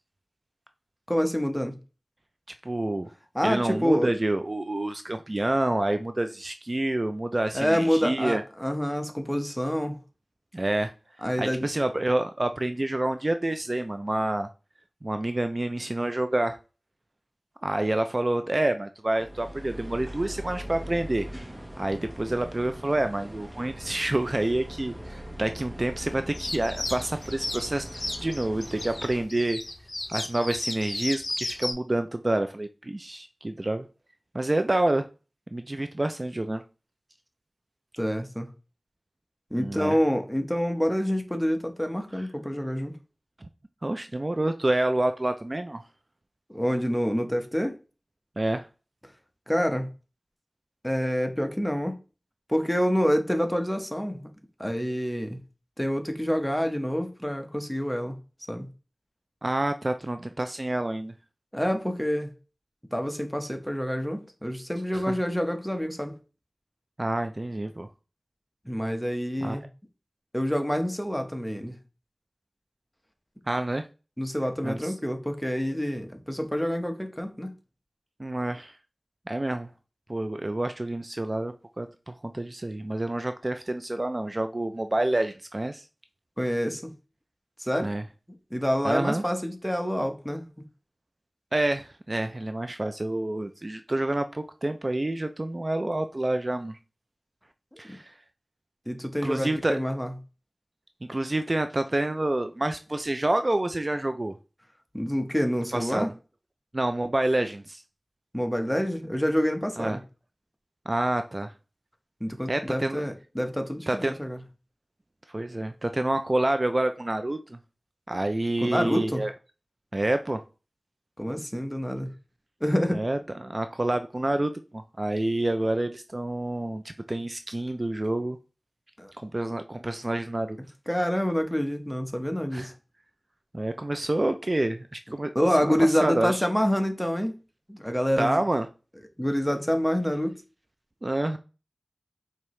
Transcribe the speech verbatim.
Como assim mudando? Tipo, ele Ah, não muda tipo, de, o- os campeão, aí muda as skills, muda a é, muda sinergia. a, aham, as composição. É. Aí Aí, dá. tipo assim, eu, eu aprendi a jogar um dia desses aí, mano. Uma, uma amiga minha me ensinou a jogar. Aí ela falou, é, mas tu vai, tu aprendeu. Eu demorei duas semanas pra aprender. Aí depois ela pegou e falou, é, mas o ruim desse jogo aí é que daqui a um tempo você vai ter que ah, passar por esse processo tudo de novo, ter que aprender as novas sinergias, porque fica mudando toda hora. Eu falei, pixe, que droga. Mas é da hora. Eu me divirto bastante jogando. Certo. Hum, É. Então, então, bora a gente poderia estar até marcando, pô, pra jogar junto. Oxe, demorou. Tu é elo alto lá também, não? Onde? No, no T F T? É. Cara, é pior que não, ó. Porque eu não, eh, teve atualização. Aí tem outro que jogar de novo pra conseguir o elo, sabe? Ah, tá, tu não tem- tá sem elo ainda. É, porque tava sem parceiro pra jogar junto. Eu sempre jogo, jogar jogar com os amigos, sabe? Ah, entendi, pô. Mas aí Ah, eu jogo mais no celular também. Ele. ah, né? No celular também é Antes. tranquilo, porque aí a pessoa pode jogar em qualquer canto, né? Não é. É mesmo. Pô, eu, eu gosto de joguinho no celular por, causa- por conta disso aí. Mas eu não jogo T F T no celular, não. Eu jogo Mobile Legends, conhece? Conheço. Sério? É. E lá lá é mais Aham. fácil de ter elo alto, né? É, é, ele é mais fácil. Eu, eu tô jogando há pouco tempo aí, já tô no elo alto lá já, mano. E tu tem jogado Inclusive, de tá, que mais lá? inclusive tem, tá tendo. Mas você joga ou você já jogou No que? No no passado? celular? Não, Mobile Legends. Mobile Legends? Eu já joguei no passado. É. Ah, tá. Então É, tá deve tendo. ter, deve estar tudo Tá diferente tendo. agora. Pois é. Tá tendo uma collab agora com o Naruto. Com Aí. Naruto? É, pô. Como assim, do nada? É, tá. A collab com o Naruto, pô. Aí agora eles estão. Tipo, tem skin do jogo com, person com personagem do Naruto. Caramba, não acredito, não, não sabia não disso. Aí começou o quê? Acho que come... Ô, a semana gurizada passada, tá se acho. amarrando então, hein? A galera, Tá, mano. gurizada se amarra em Naruto. É.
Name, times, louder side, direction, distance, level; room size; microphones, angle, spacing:
voice 1, 1.1-1.7 3.3-4.1 7.5-10.0 11.2-11.7 38.0-38.5 39.5-42.9 46.5-47.8 49.5-49.9 50.8-52.0 52.5-54.3 54.6-55.4 55.8-58.2 58.5-58.7 61.5-62.3 62.9-66.2 68.7-69.6 70.3-71.8 74.2-77.5 86.4-86.9 87.6-87.9 88.5-90.5 97.7-97.8 98.9-100.1 104.9-106.1 108.3-110.0 112.2-114.4 118.6-119.2 121.2-122.1 122.6-123.0 129.0-129.1 130.9-132.7 135.3-137.4 137.7-138.5 139.2-140.4, equal, 5° left, 0.8 m, -27 dB
voice 2, 2.6-3.1 3.4-8.4 10.5-10.9 11.4-14.5 15.0-16.6 17.6-21.3 21.8-27.9 28.2-29.6 30.1-33.9 34.3-35.0 35.5-36.6 39.6-40.0 42.1-42.3 43.8-45.8 48.4-48.7 59.4-61.1 64.9-65.1 67.0-67.9 69.4-69.6 73.5-73.9 74.6-74.9 78.2-78.7 79.3-79.7 80.1-85.8 87.8-88.0 88.8-89.2 91.5-96.8 97.8-98.1 99.2-99.8 101.0-104.3 105.7-106.1 106.7-107.8 109.8-110.0 110.9-111.5 112.5-113.0 113.9-114.1 115.3-117.6 118.1-119.3 119.9-120.4 122.9-128.4 129.2-130.6 132.5-132.7 133.5-135.3 135.6-136.4 138.2-138.7 141.0-141.4, right 1 dB, 45° right, 0.3 m, -28 dB
sound 1, 19.2-29.2, right 1 dB, 25° right, 0.7 m, -41 dB
sound 2, 26.3-31.7, left 1 dB, 55° left, 0.5 m, -34 dB
4.6 x 2.8 x 3.1 m
wide cardioid pair, 45°, 0 cm